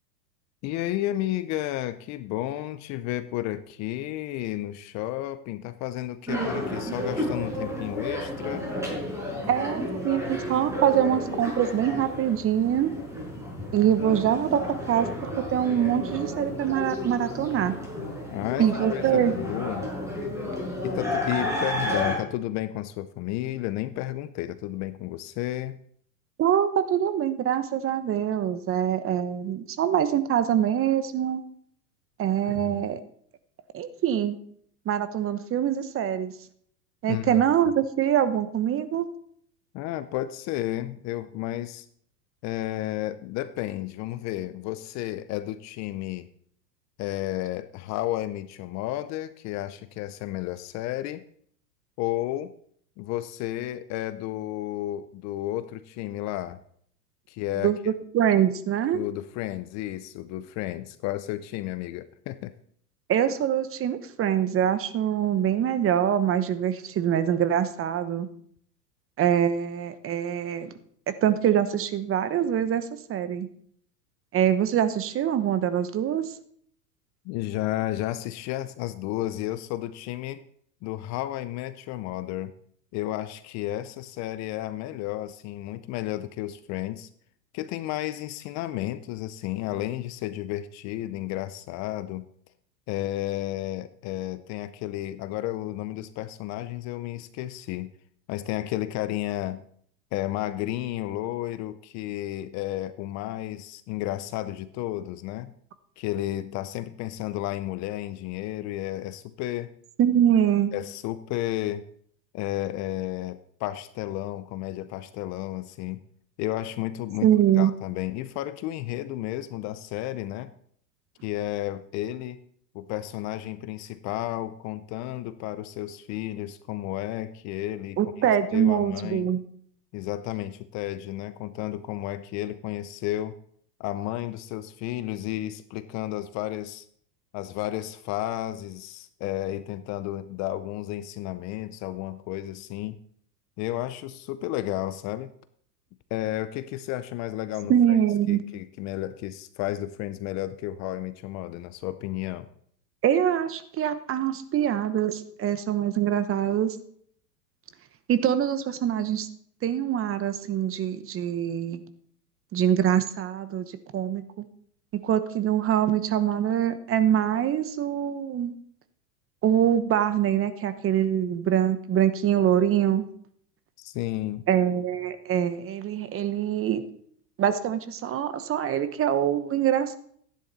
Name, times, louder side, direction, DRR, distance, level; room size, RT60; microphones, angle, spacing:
voice 1, 0.6-8.7 18.3-19.9 20.8-25.8 32.5-32.9 37.1-37.4 39.7-41.9 42.4-46.3 47.0-51.2 52.0-52.5 53.0-56.6 57.3-57.7 58.9-62.5 77.2-80.4 80.8-82.5 82.9-87.1 87.5-92.3 92.9-97.9 98.3-99.6 100.1-105.5 106.0-109.7 110.7-111.9 112.3-116.0 116.4-117.3 117.6-120.5 121.2-122.4 122.7-129.3 129.9-133.4 133.8-136.9 137.3-143.0 143.6-145.3 146.1-148.0 148.3-152.5 173.8-174.4, left 14 dB, 35° left, 14 dB, 0.6 m, -32 dB
sound 1, 6.3-22.2, left 1 dB, 5° right, 6.0 m, -32 dB
voice 2, 9.5-12.9 13.7-14.6 14.9-17.7 18.6-19.3 26.4-31.4 32.2-33.0 33.7-34.4 34.9-36.3 37.0-39.1 57.6-59.0 63.1-68.3 69.2-70.7 71.1-73.5 74.3-76.2 110.0-110.7 117.2-117.7 128.0-129.4 147.7-148.4 153.0-156.8 158.1-159.3 159.6-161.8 162.5-164.4 164.9-168.5 169.4-173.0 174.5-176.8 177.4-180.0, right 10 dB, 25° right, 12 dB, 1.0 m, -24 dB
15.0 x 10.5 x 4.1 m, 0.63 s
hypercardioid pair, 110°, 49 cm